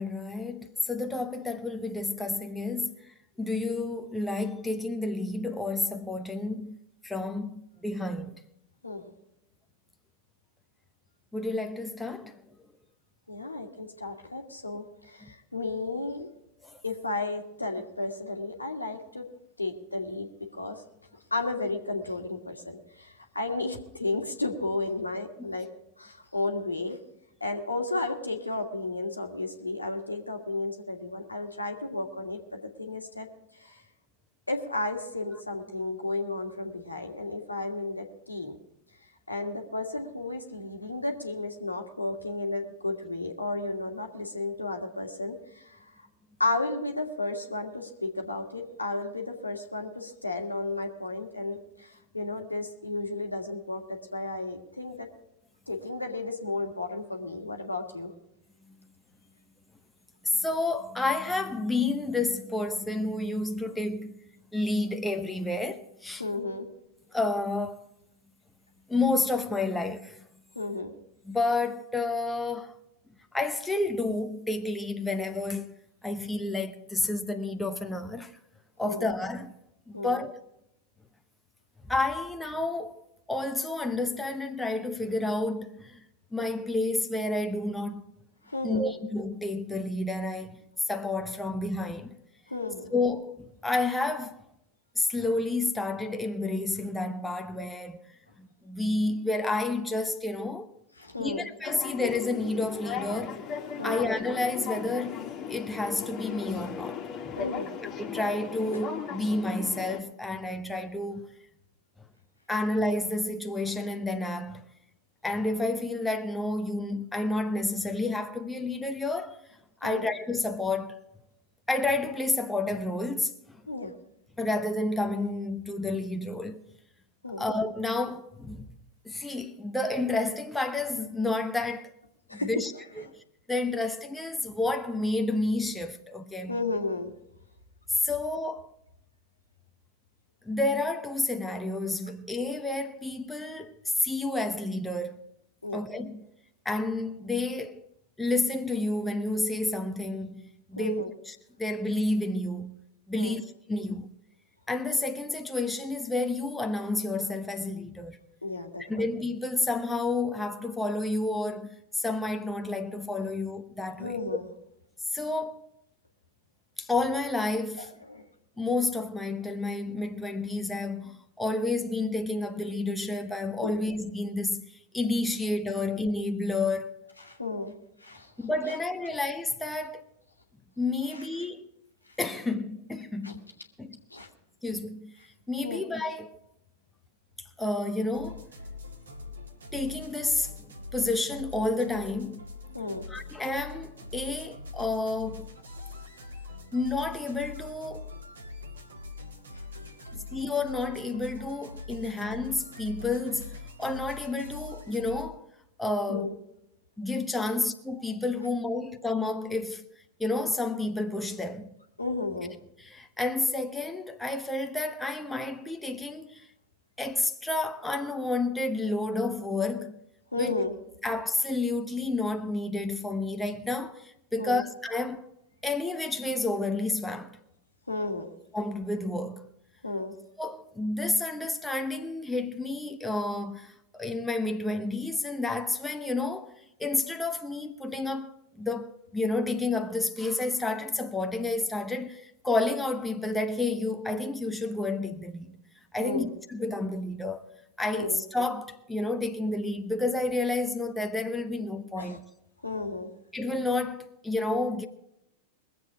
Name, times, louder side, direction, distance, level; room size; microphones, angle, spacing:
voice 1, 0.0-6.8 7.0-8.4 11.3-12.4 15.2-15.3 16.7-16.8 60.2-64.2 64.5-66.2 67.1-67.8 68.9-70.3 71.2-72.7 73.3-75.7 76.0-78.3 78.8-79.5 79.9-80.3 81.8-82.9 83.3-86.0 86.3-88.0 88.6-92.1 92.9-94.4 95.0-98.1 98.4-100.7 101.2-103.4 103.8-105.2 105.5-107.4 108.0-111.3 112.5-114.7 115.2-119.4 119.8-121.0 121.7-123.6 124.4-126.6 127.4-128.7 129.0-131.9 132.3-133.2 133.5-136.6 138.0-138.7 140.4-145.2 145.7-146.2 146.6-147.8 148.2-154.1 154.7-158.2 158.8-164.2 165.1-165.6 166.8-167.9 168.6-177.0 178.4-180.0 180.8-181.7 182.2-183.4 183.8-184.0 184.6-185.1 185.5-186.4 187.6-188.5 189.7-190.5 190.9-192.4 193.1-195.5 196.7-198.1 200.1-205.5 205.8-206.3 207.0-209.9 210.2-211.7 212.8-216.5 217.0-220.0 220.4-220.5 221.0-225.3 225.6-227.4 228.5-229.5 230.4-245.6 245.9-247.5 247.8-252.3 253.3-254.9, left 2 dB, 5° left, 0.9 m, -30 dB
voice 2, 13.3-16.3 16.8-19.2 19.6-20.8 21.3-25.7 26.0-27.0 27.4-33.3 33.6-33.8 34.5-38.6 39.3-45.8 46.4-55.1 55.7-58.1 66.2-66.7 70.5-70.9 78.8-79.1 79.9-80.2 88.5-89.0 92.5-92.9 101.0-101.5 103.8-104.0 107.4-107.8 119.8-120.1 123.7-123.9 127.2-127.5 132.3-132.5 136.5-137.1 145.6-145.8 150.8-151.1 153.1-153.4 158.4-159.0 164.0-164.5 168.1-168.2 173.6-173.8 177.2-177.7 178.0-178.3 178.7-178.8 183.2-183.4 184.1-184.3 185.6-185.8 192.7-193.0 206.1-206.3 212.0-212.5 220.3-220.7 224.4-224.6 227.9-228.3 229.8-230.1 246.0-246.3 247.9-248.2 252.0-252.2 252.6-253.1, left 2 dB, 80° left, 1.6 m, -33 dB
sound 1, 101.6-110.0, left 8 dB, 30° left, 1.9 m, -37 dB
sound 2, 188.1-205.3, left 3 dB, 75° right, 2.0 m, -43 dB
22.5 x 7.8 x 4.8 m
figure-of-eight pair, 90°, 0 cm